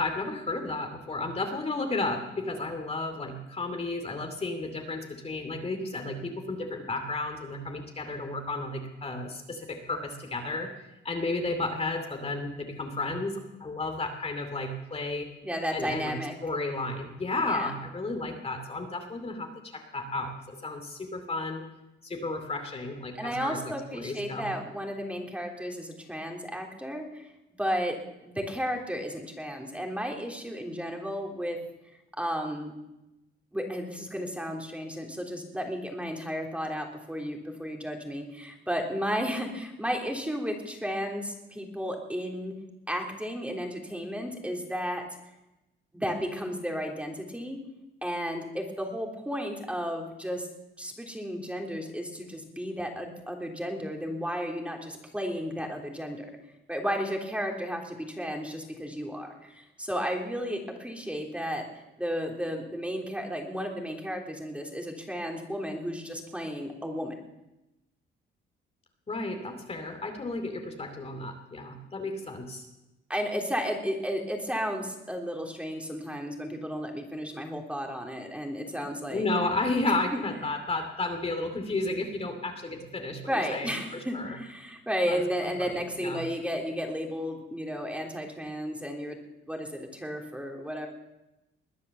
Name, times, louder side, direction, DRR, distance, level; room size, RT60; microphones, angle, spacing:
voice 1, 0.0-15.3 15.7-21.6 22.0-24.5 69.1-72.7 78.7-84.4 85.1-85.2 85.7-86.2, left 2 dB, 30° left, 5 dB, 2.6 m, -33 dB
voice 2, 15.4-16.3 17.5-17.7 23.2-27.3 27.6-28.0 28.2-31.6 32.2-32.7 33.5-42.6 42.9-45.0 45.9-47.6 48.0-50.5 50.8-56.3 56.7-61.6 62.0-67.1 73.1-79.3 83.3-89.2 89.5-90.9, equal, 5° right, 1 dB, 3.3 m, -33 dB
21.5 x 9.7 x 7.1 m, 0.96 s
cardioid pair, 90°, 20 cm